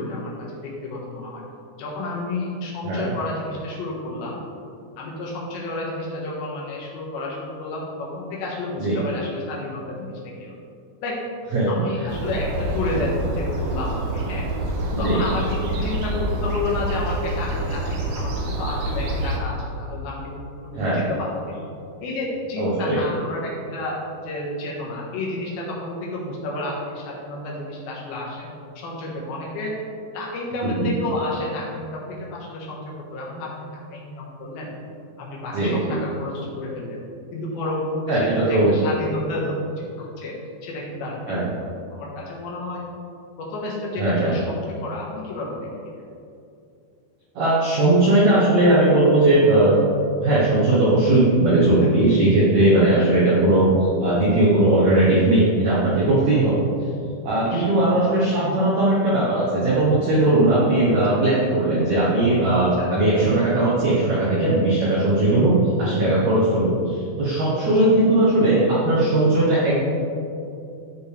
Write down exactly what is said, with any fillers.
বলে আমার কাছে ব্যক্তিগত মনে হয়। যখন আমি সঞ্চয় হ্যাঁ। করা জিনিসটা শুরু করলাম, আমি তো সঞ্চয় করা জিনিসটা যখন মানে শুরু করা শুরু করলাম, তখন থেকে আসলে বুঝতে জি। পারি আসলে স্বাধীনতা জিনিসটা কি হয়। লাইক হ্যাঁ। আমি আসলে একটা দৌড়ে যাচ্ছি যে খুললাম আমি, হ্যাঁ? তখন জি। আমাকে এই চিন্তা করতে হলো না যে আমার যে টাকা আছে কিনা, আমার তো আছে ব্যাংকে টাকা আছে। তাহলে আমি খুলে হ্যাঁ। দিতে পারছি। এই যে চিন্তা অবশ্যই। না করার একটা যে চেতনা, এই জিনিসটা তখন থেকে বুঝতে পারলাম আমি যে স্বাধীনতা জিনিসটা আসলে আসে সঞ্চয় থেকে। অনেকে টাকা ইনকামের হুম। থেকেও আসে, টাকা ইনকাম থেকে তো আসলে সঞ্চয় করতে হবে। এখন আপনি টাকা ইনকাম করলেন, আপনি বাকি জি। সব টাকা খরচ করে ফেললেন। কিন্তু পরবর্তীতে হ্যাঁ, সেটা সেটার তো যে একটা অবশ্যই। স্বাধীনতা যখন আসছে, সেটা কিন্তু আর ফিরে হ্যাঁ। আসবে না। আমার কাছে মনে হয় প্রথম স্টেপ যেটা হ্যাঁ, আসলে হ্যাঁ। সঞ্চয় করা। আপনি কিভাবে দেখেন এটা? আ সঞ্চয়টা আসলে আমি বলব যে আ হ্যাঁ, সঞ্চয় তো অবশ্যই মানে জরুরি। সেই ক্ষেত্রে মানে আসলে এটার কোনো আ দ্বিতীয় কোনো অল্টারনেটিভ নেই। এটা আপনাকে করতেই হবে। আ কিন্তু অবশ্যই। আরো আসলে সাবধানতারও একটা ব্যাপার আছে। যেমন হচ্ছে ধরুন আপনি আ প্ল্যান করলেন যে আমি আ আচ্ছা। আমি ৳একশ কামাচ্ছি, ৳একশ থেকে আমি ৳বিশ সঞ্চয় করব, ৳আশি খরচ করব। তো সবসময় অবশ্যই। কিন্তু আসলে আপনার সঞ্চয়টা এক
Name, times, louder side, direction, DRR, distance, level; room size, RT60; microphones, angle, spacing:
voice 1, 0.0-1.4 1.8-4.4 5.0-10.5 11.0-11.2 11.7-14.4 15.0-20.3 20.6-21.3 22.0-28.5 28.8-29.7 30.1-34.7 35.2-37.0 37.3-39.6 40.0-40.3 40.6-41.7 41.9-42.8 43.4-45.9 51.8-51.9 52.8-53.3 57.3-57.8 61.1-61.2 62.5-62.9 67.5-68.0, left 2 dB, 75° left, -4 dB, 3.6 m, -31 dB
sound 1, 12.1-19.4, right 1 dB, 75° right, 2.5 m, -27 dB
voice 2, 22.6-23.0 30.6-30.9 35.5-36.0 38.1-38.7 41.3-41.5 44.0-44.4 47.3-49.8 50.2-56.6 57.2-69.8, right 1 dB, 90° right, -6 dB, 1.5 m, -18 dB
13.0 x 5.4 x 3.3 m, 2.5 s
omnidirectional pair, 5.2 m